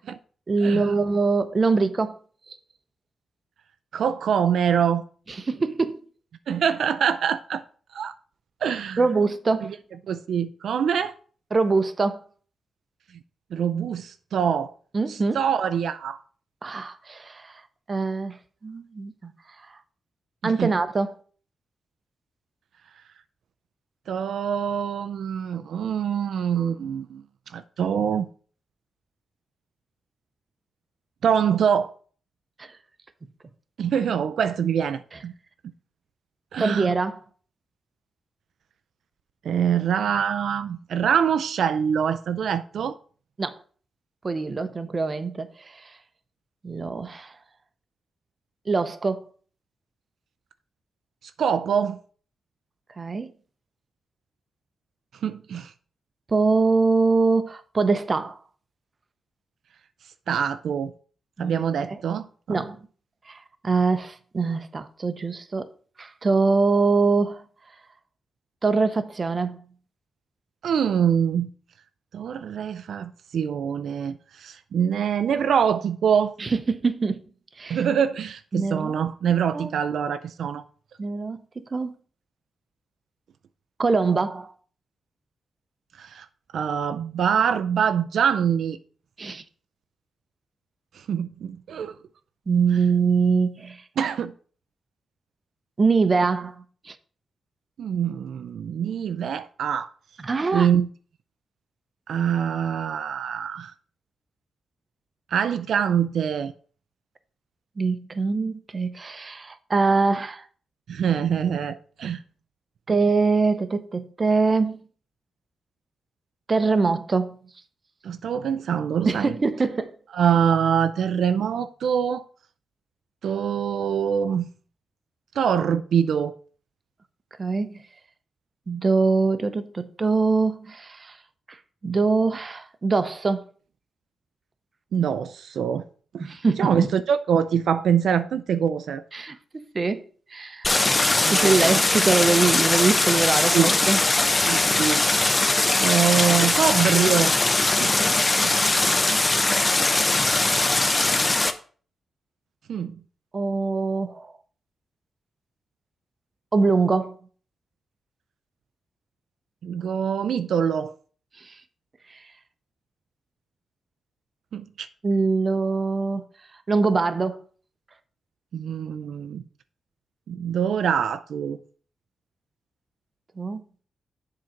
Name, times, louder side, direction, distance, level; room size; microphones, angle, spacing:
voice 1, 0.5-2.2 2.5-2.6 5.3-6.0 9.0-9.7 11.5-12.2 14.9-15.4 16.6-17.6 17.9-19.3 19.6-19.8 20.4-21.1 32.6-32.7 35.1-35.2 36.6-37.2 43.4-43.6 44.2-45.9 46.6-47.3 48.7-49.3 53.0-53.3 56.3-58.4 61.4-61.6 61.9-62.0 62.5-62.8 63.3-65.7 66.0-67.4 68.6-69.6 76.4-77.2 77.6-77.8 78.5-79.0 79.5-79.8 81.0-81.9 83.8-84.5 89.2-89.4 92.5-93.8 95.8-97.0 100.2-100.7 107.8-110.5 112.9-114.8 116.5-117.4 119.0-119.9 127.4-127.9 128.7-131.2 131.5-131.6 131.8-133.4 136.2-136.9 139.1-140.0 140.3-140.7 141.3-144.0 148.9-149.2 150.2-150.3 153.3-154.3 156.5-157.2 161.4-161.6 162.1-162.3 165.0-166.2 166.7-167.4 173.4-173.6, right 4 dB, 35° right, 0.6 m, -23 dB
voice 2, 3.9-5.0 6.5-7.6 7.9-8.1 8.6-9.0 9.6-9.7 10.1-11.1 13.5-14.7 15.1-16.2 20.4-20.7 24.1-27.2 27.5-28.3 31.2-31.9 33.8-35.3 36.5-36.9 39.4-42.9 51.4-52.0 55.2-55.7 60.3-60.9 61.4-62.6 70.6-71.5 72.1-76.3 77.7-80.6 86.0-86.3 86.5-88.8 91.1-92.0 94.0-94.3 97.8-99.9 100.5-100.9 102.1-103.7 105.3-106.5 110.9-112.2 118.0-119.3 120.1-122.2 123.2-124.5 125.4-126.3 134.9-135.8 136.1-139.0 141.2-141.8 143.5-143.7 144.5-145.4 145.6-147.9 148.4-148.5 152.7-152.9 159.6-160.9 164.5-164.9 168.5-169.4 170.3-171.6, right 8 dB, 80° right, 0.4 m, -24 dB
Stream, 140.6-151.5, left 2 dB, 25° left, 0.6 m, -21 dB
7.5 x 3.8 x 5.7 m
cardioid pair, 105°, 0 cm